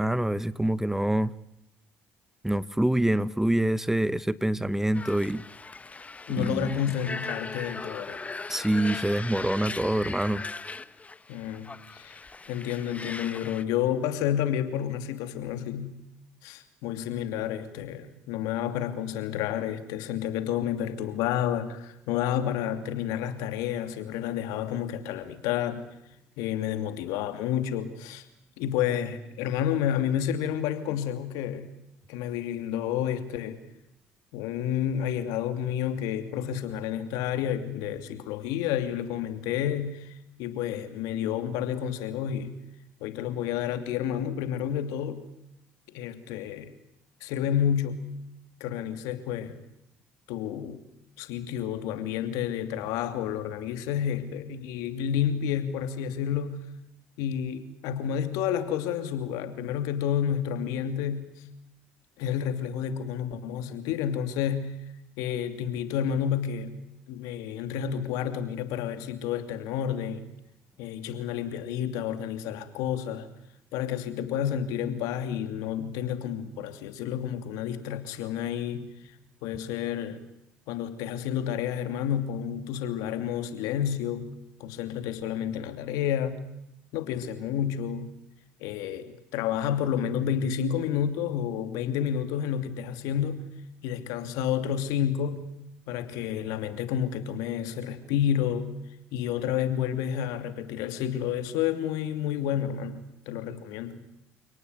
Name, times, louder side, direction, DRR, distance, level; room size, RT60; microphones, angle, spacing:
voice 1, 0.0-1.3 2.4-5.4 6.4-6.7 8.5-10.4, right 1 dB, 5° right, 18 dB, 1.0 m, -26 dB
sound 1, 4.9-13.6, left 3 dB, 25° left, 1.5 m, -39 dB
voice 2, 6.3-8.2 11.3-12.2 12.5-16.0 16.4-25.8 26.4-28.2 28.6-31.7 32.1-33.6 34.3-42.5 43.0-45.2 45.9-46.7 47.2-48.0 48.6-49.6 50.3-50.8 51.2-56.6 57.2-61.3 62.2-64.8 65.2-66.8 67.1-70.2 70.8-73.3 73.7-78.9 79.4-80.2 80.7-84.3 84.6-86.4 86.9-88.1 88.6-93.5 93.8-95.5 95.9-98.7 99.1-104.0, left 9 dB, 75° left, 10 dB, 2.9 m, -30 dB
28.5 x 18.5 x 9.6 m, 0.84 s
hypercardioid pair, 65°, 6 cm